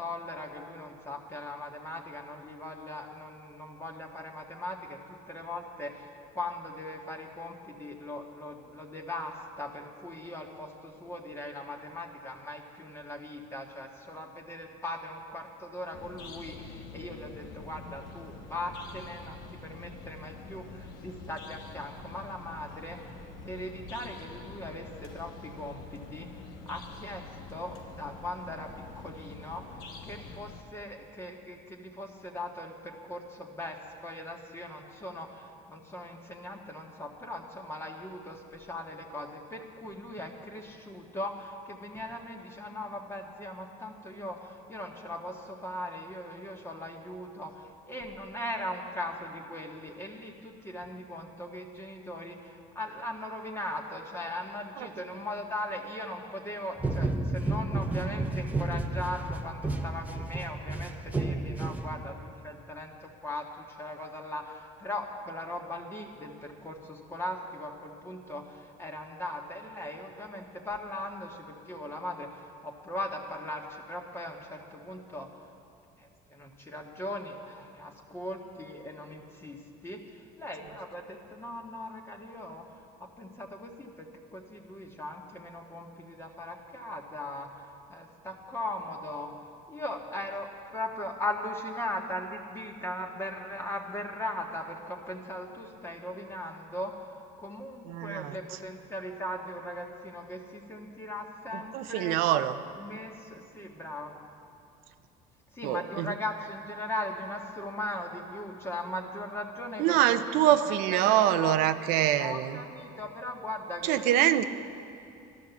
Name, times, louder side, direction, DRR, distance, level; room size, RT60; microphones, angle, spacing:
voice 1, 0.0-23.0 23.5-26.3 26.7-75.3 76.0-89.3 89.7-97.1 97.4-102.2 102.8-104.2 105.5-111.6 112.2-114.1, left 1 dB, 15° left, 1 dB, 1.7 m, -39 dB
sound 1, 15.9-30.6, left 3 dB, 80° left, 1.3 m, -46 dB
sound 2, 56.8-62.3, right 2 dB, 10° right, 0.8 m, -32 dB
voice 2, 97.9-98.3 101.7-102.6 105.6-106.1 109.8-112.6 113.8-114.4, right 12 dB, 85° right, 11 dB, 0.7 m, -25 dB
13.0 x 12.0 x 7.1 m, 2.6 s
cardioid pair, 100°, 15 cm